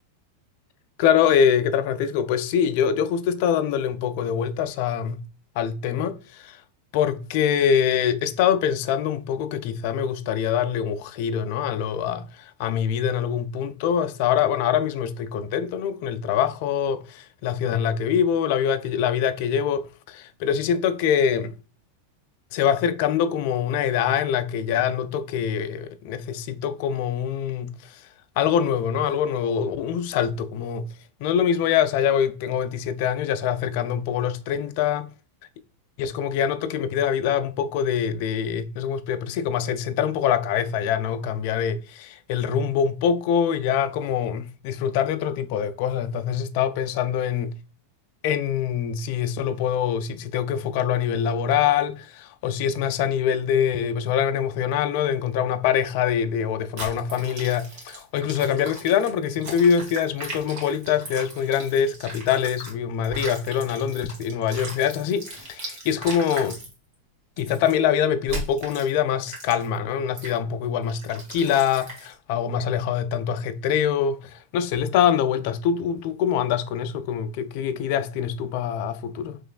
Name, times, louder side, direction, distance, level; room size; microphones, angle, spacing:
voice 1, 1.0-5.2 5.6-6.6 6.9-21.5 22.5-28.0 28.4-30.9 31.2-35.1 36.0-47.5 48.2-66.6 67.4-79.4, left 8 dB, 60° left, 0.4 m, -24 dB
Gore sounds, 56.8-62.7 63.0-66.7 67.4-67.7 68.3-68.9 69.3-69.8 70.2-70.4 70.9-72.1, right 2 dB, 55° right, 1.6 m, -38 dB
3.1 x 3.0 x 2.3 m
hypercardioid pair, 110°, 0 cm